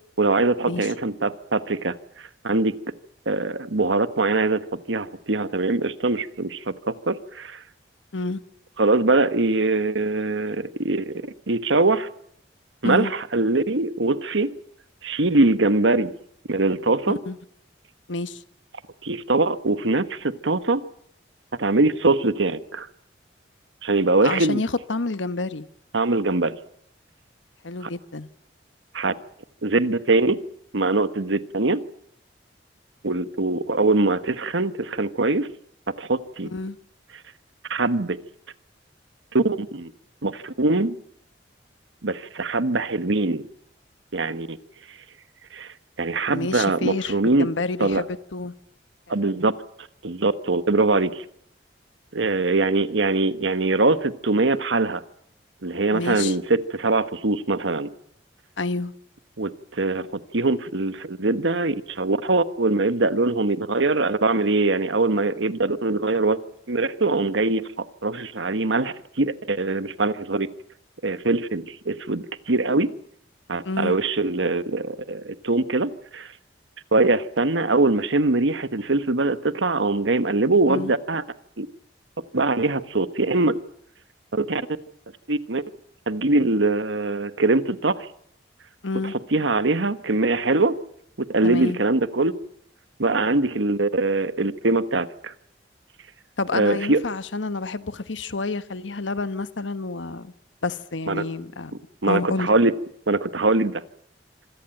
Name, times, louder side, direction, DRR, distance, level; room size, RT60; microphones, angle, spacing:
voice 1, 0.2-2.8 3.3-7.6 8.8-12.1 12.8-14.5 15.0-16.1 16.5-17.2 19.0-20.8 21.6-22.9 23.8-24.6 25.9-26.5 28.9-29.1 29.6-30.4 30.7-31.8 33.0-35.5 36.0-36.5 37.7-38.2 39.3-39.9 40.2-41.0 42.0-43.4 44.1-44.6 45.5-47.5 47.8-48.0 49.1-49.6 50.0-51.2 52.1-55.0 55.6-57.9 59.4-60.1 60.3-66.4 66.7-70.5 71.0-72.9 73.5-76.3 76.9-81.2 81.6-81.7 82.2-83.6 84.3-84.7 85.3-85.6 86.1-88.1 89.3-90.8 91.2-92.3 93.0-95.3 96.5-97.0 101.1-101.2 102.0-102.7 103.1-103.8, right 2 dB, 80° right, 13 dB, 1.3 m, -22 dB
voice 2, 18.1-18.4 24.2-25.7 27.6-28.3 36.4-36.8 46.3-48.1 48.3-48.5 49.1-49.2 55.9-56.3 58.6-58.9 73.6-74.0 80.7-80.9 88.8-89.1 91.4-91.8 96.4-100.3 100.6-101.7 102.0-102.5, left 3 dB, 85° left, 14 dB, 1.1 m, -29 dB
26.0 x 17.0 x 9.0 m, 0.68 s
head